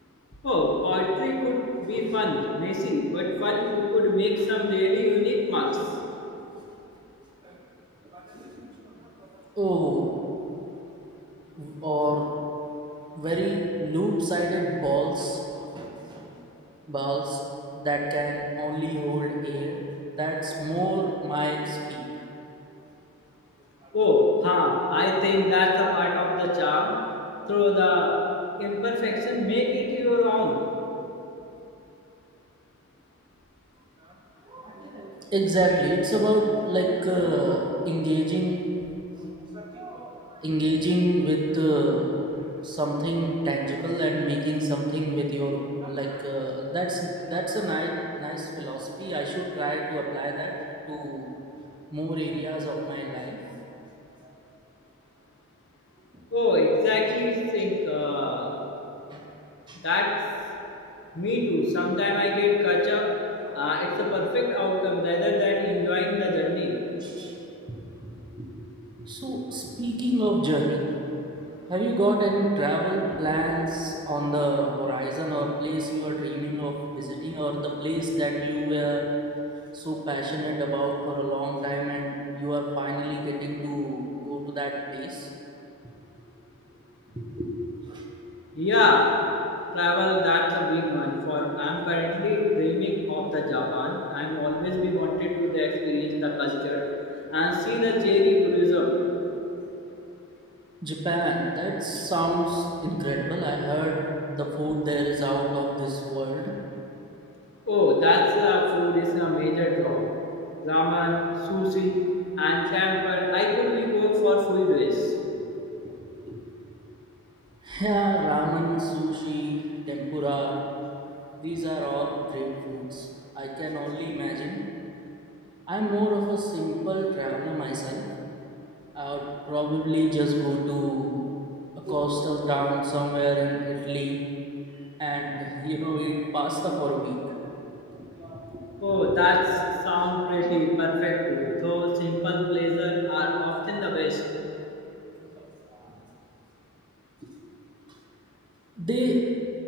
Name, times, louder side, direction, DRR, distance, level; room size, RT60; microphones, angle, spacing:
voice 1, 0.4-5.8 23.9-27.0 27.5-28.2 28.6-30.7 56.3-58.6 59.8-60.2 61.1-63.2 63.5-66.8 88.5-89.2 89.7-96.8 97.3-99.0 107.7-110.1 110.6-115.1 138.8-139.5 139.8-144.2, left 2 dB, 55° left, 0 dB, 1.2 m, -24 dB
voice 2, 8.0-8.9 9.2-10.2 11.6-12.3 13.1-16.3 16.9-17.4 17.7-19.8 20.1-22.2 23.8-24.0 34.0-34.1 34.4-38.7 39.2-42.2 42.6-50.5 50.9-51.3 51.9-53.4 54.2-54.3 56.1-56.2 59.1-59.2 59.7-59.8 63.5-63.7 67.0-67.4 68.1-68.5 69.0-70.8 71.7-79.1 79.7-85.3 87.2-87.5 87.9-88.0 94.3-94.5 100.8-104.0 104.3-106.6 116.2-116.4 117.6-120.6 121.4-123.1 123.3-124.6 125.7-128.0 128.9-131.3 131.8-134.2 135.0-137.5 137.9-138.8 140.4-140.5 145.4-145.5 145.7-145.9 147.2-147.3 148.8-149.2, right 1 dB, 20° right, 0 dB, 1.0 m, -27 dB
9.2 x 8.3 x 5.9 m, 3.0 s
head